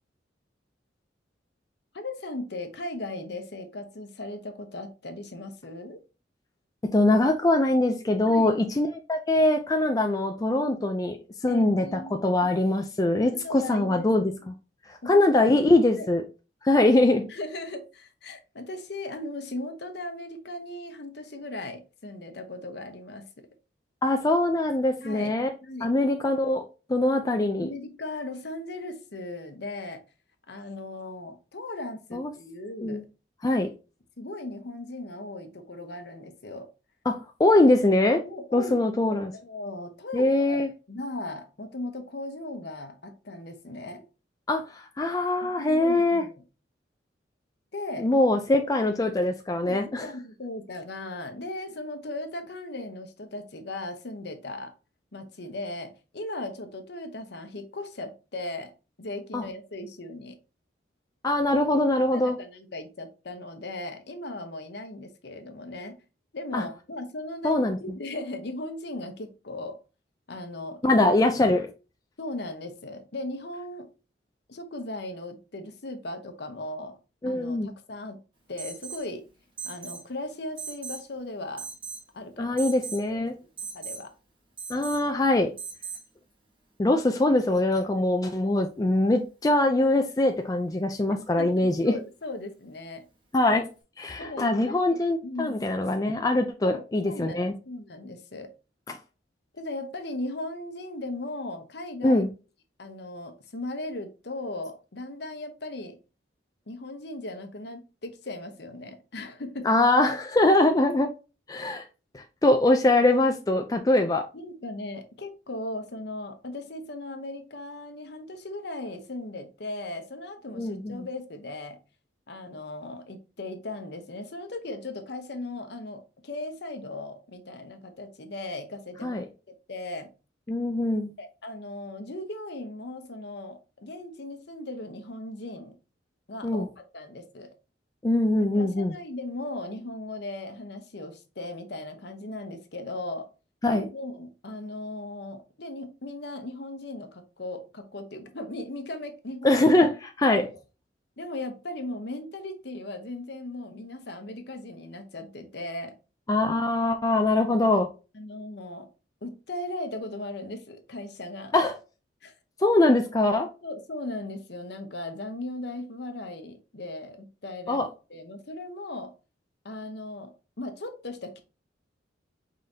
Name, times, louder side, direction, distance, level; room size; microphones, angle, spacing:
voice 1, 1.9-6.0 8.3-8.5 11.5-12.5 13.3-14.5 15.0-15.6 16.0-16.1 17.3-23.5 25.0-25.3 25.6-25.9 27.6-30.0 30.5-33.0 34.2-36.7 38.2-38.8 39.1-40.6 40.9-44.0 45.4-46.3 47.7-48.1 49.6-54.7 55.1-58.7 59.0-60.4 62.1-66.0 66.3-69.8 70.3-70.9 72.2-73.9 74.5-77.0 77.3-78.2 78.5-79.2 79.6-81.7 82.1-82.6 83.1-83.5 83.7-84.1 91.1-93.0 94.2-95.7 96.6-98.5 99.5-102.2 102.8-106.0 106.7-109.7 114.3-121.8 122.3-129.3 129.7-130.1 131.2-135.7 136.3-136.6 136.9-137.5 138.5-143.3 143.7-149.6 150.3-150.6 151.2-155.9 158.1-158.9 159.2-161.5 162.2-162.3 163.6-169.1 169.6-170.3 170.6-171.4, left 2 dB, 60° left, 0.9 m, -37 dB
voice 2, 6.8-11.2 11.4-14.5 14.9-16.2 16.6-17.3 24.0-25.5 25.8-26.6 26.9-27.7 32.1-32.3 32.8-33.0 33.4-33.7 37.1-38.2 38.5-39.3 40.1-40.7 44.5-46.2 48.0-50.1 59.3-59.5 61.2-62.4 66.5-66.6 67.4-67.8 70.8-71.7 77.2-77.7 82.4-83.3 84.7-85.5 86.8-92.0 93.3-93.7 94.0-97.5 98.9-99.0 102.0-102.3 109.6-111.1 111.5-111.8 112.1-114.2 120.6-121.0 129.0-129.2 130.5-131.1 136.4-136.7 138.0-138.9 143.6-143.9 149.4-150.5 156.3-157.9 161.5-161.7 162.6-163.5 167.7-167.9, left 2 dB, 20° left, 0.4 m, -23 dB
Alarm, 78.6-79.1 79.6-80.0 80.6-81.1 81.6-82.0 82.6-83.0 83.6-84.0 84.6-85.0 85.6-86.0, right 5 dB, 30° right, 2.1 m, -38 dB
5.2 x 3.7 x 2.7 m
head